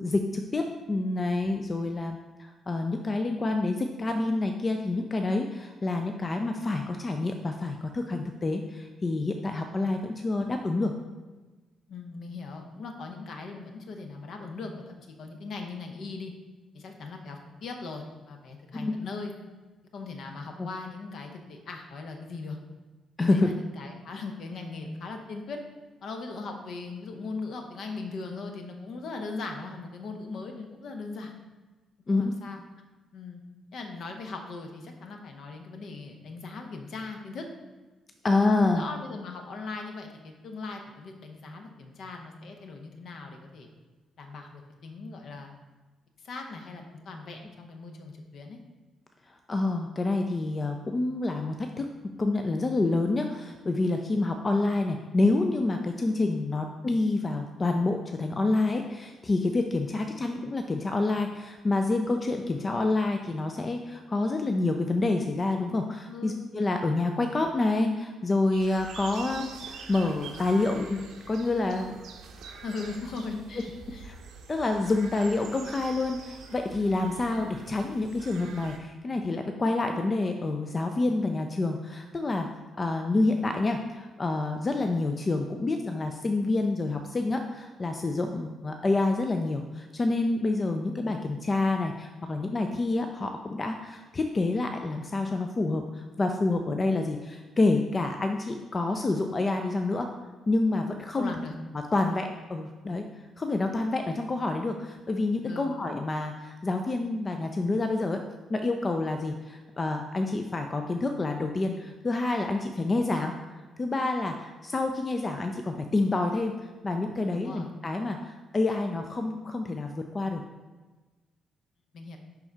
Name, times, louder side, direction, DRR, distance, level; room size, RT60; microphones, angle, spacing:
voice 1, 0.0-10.9 18.7-19.0 20.6-20.7 23.2-23.5 32.1-32.3 38.2-38.9 49.3-51.9 52.2-72.0 74.0-74.2 74.5-82.5 82.8-100.1 100.5-101.3 101.9-108.2 108.5-113.3 113.8-120.4, left 2 dB, 30° left, 5 dB, 0.5 m, -28 dB
voice 2, 11.9-16.3 16.7-19.3 19.9-22.6 23.3-25.6 26.0-31.3 32.1-32.6 33.1-33.4 33.7-37.5 38.2-38.3 38.7-43.7 44.2-45.5 46.2-48.6 66.1-66.4 72.6-74.0 101.1-101.5 105.5-105.8 117.3-117.7 121.9-122.2, left 3 dB, 50° left, 4 dB, 0.8 m, -39 dB
sound 1, 68.5-78.8, right 5 dB, 55° right, 0.7 m, -45 dB
6.8 x 5.4 x 3.4 m, 1.2 s
figure-of-eight pair, 40°, 0 cm